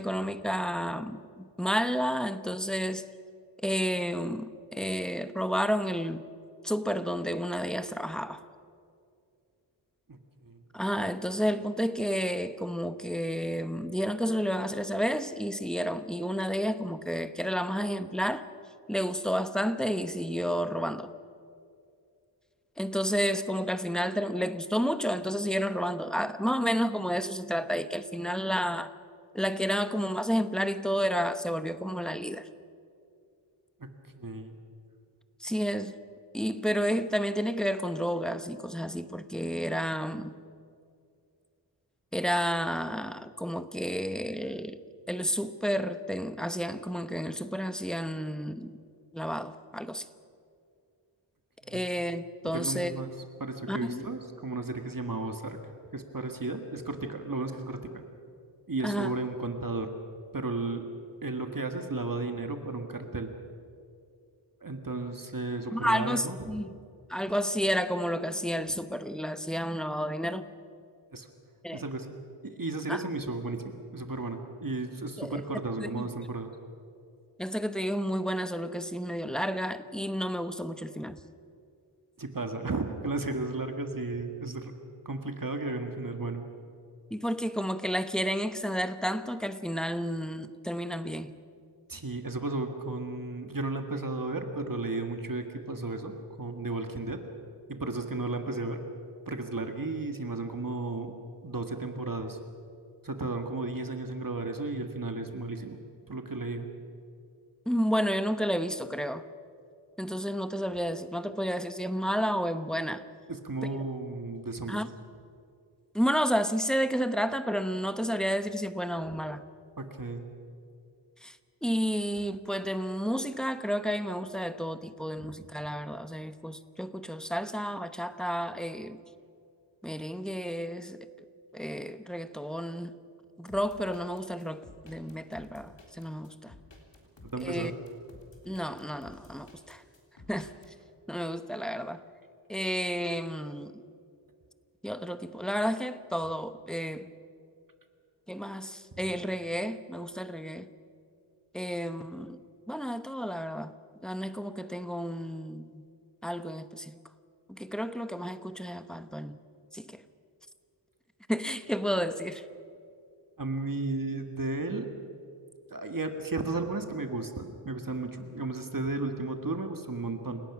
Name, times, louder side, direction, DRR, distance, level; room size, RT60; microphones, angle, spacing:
voice 1, 0.0-3.1 3.6-6.3 6.6-8.4 10.7-18.5 18.9-21.1 22.8-28.9 29.3-32.5 35.4-35.9 36.3-40.4 42.1-44.8 45.1-48.8 49.1-50.1 51.7-53.0 53.7-54.0 58.8-59.1 65.7-66.7 67.1-70.5 71.6-71.8 72.9-73.1 75.2-75.4 75.8-76.0 77.4-81.2 87.1-91.3 107.7-109.2 110.0-113.0 114.7-114.9 115.9-119.4 121.2-121.4 121.6-129.0 129.8-131.1 131.5-133.0 133.4-136.5 137.4-137.7 138.5-139.8 140.3-140.5 141.1-142.0 142.5-143.8 144.8-147.1 148.3-150.7 151.5-152.4 152.7-153.7 154.0-155.8 156.2-157.0 157.5-159.4 159.7-160.0 161.3-162.4, equal, ahead, 10 dB, 1.0 m, -31 dB
voice 2, 33.8-34.5 51.7-51.8 52.5-53.1 53.4-55.6 55.9-58.0 58.7-59.9 60.3-60.8 61.2-63.3 64.6-66.4 71.1-71.3 71.7-73.6 73.9-76.5 82.2-84.7 85.0-86.4 91.9-97.2 97.7-98.8 99.3-101.1 101.4-102.4 103.0-105.8 106.1-106.7 113.3-114.8 119.8-120.2 125.2-125.3 137.3-137.7 163.4-164.9 165.7-170.4, right 3 dB, 45° right, 5 dB, 1.8 m, -34 dB
sound 1, 133.5-140.7, left 2 dB, 75° left, 3.7 m, -53 dB
29.5 x 17.5 x 6.1 m, 2.4 s
wide cardioid pair, 65°, 45 cm